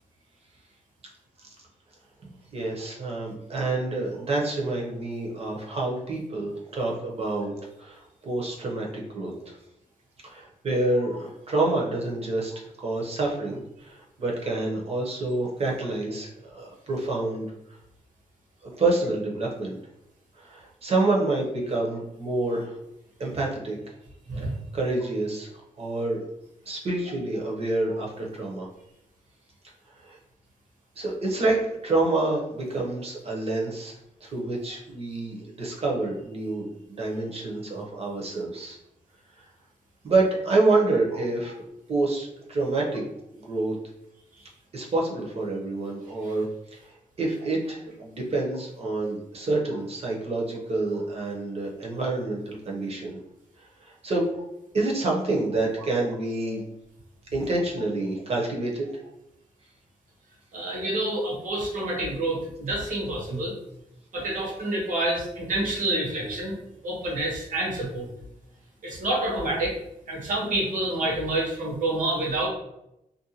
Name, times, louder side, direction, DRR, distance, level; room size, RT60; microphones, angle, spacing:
voice 1, 2.5-7.5 7.8-9.6 10.2-12.5 12.8-17.5 18.6-19.8 20.4-22.7 23.2-23.8 24.7-25.5 25.8-26.2 26.7-28.7 30.0-30.2 31.0-33.9 34.2-38.8 40.0-41.5 41.9-43.1 43.3-43.7 44.7-46.8 47.2-53.2 53.8-54.3 54.7-56.6 57.3-59.0, right 2 dB, 45° right, -2 dB, 0.8 m, -27 dB
voice 2, 60.5-63.5 64.1-66.6 66.8-68.1 68.8-69.8 70.1-72.5, right 1 dB, 70° right, -3 dB, 1.0 m, -28 dB
2.5 x 2.2 x 2.8 m, 0.84 s
cardioid pair, 90°, 14 cm